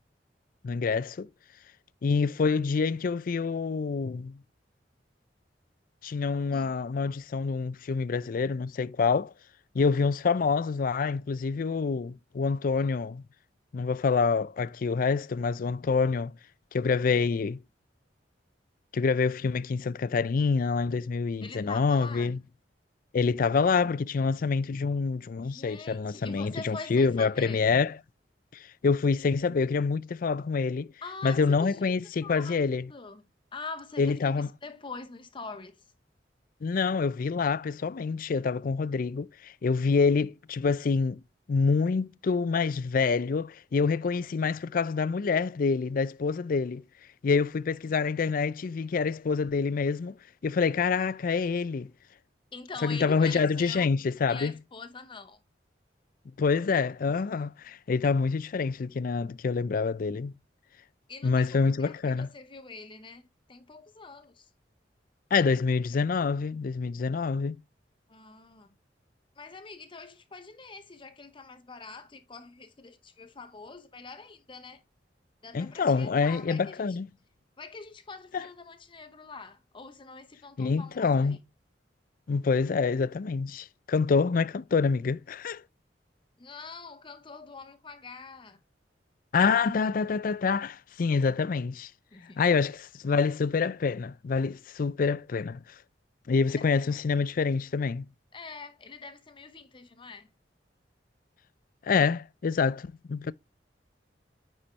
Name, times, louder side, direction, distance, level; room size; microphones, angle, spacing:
voice 1, 0.6-1.3 2.0-4.4 6.0-9.3 9.7-13.2 13.7-16.3 16.7-17.6 18.9-22.4 23.1-28.0 28.5-30.9 31.2-32.9 34.0-34.5 36.6-41.2 41.5-46.8 47.2-50.2 50.4-51.9 52.8-54.5 56.4-60.3 61.2-62.3 65.3-67.6 75.5-77.1 78.3-78.5 80.6-81.4 82.3-85.6 89.3-91.9 92.4-95.6 96.3-98.1 101.8-103.3, left 5 dB, 50° left, 0.4 m, -26 dB
voice 2, 6.4-6.8 21.4-22.3 25.4-27.7 31.0-32.0 32.2-32.6 32.9-33.3 33.5-35.8 52.5-53.9 54.3-55.4 61.1-63.2 63.5-64.5 68.1-68.7 69.4-74.8 75.4-76.8 77.6-81.4 86.4-88.6 92.1-92.4 96.6-97.0 98.3-100.3, left 4 dB, 30° left, 0.8 m, -44 dB
9.7 x 4.4 x 3.2 m
head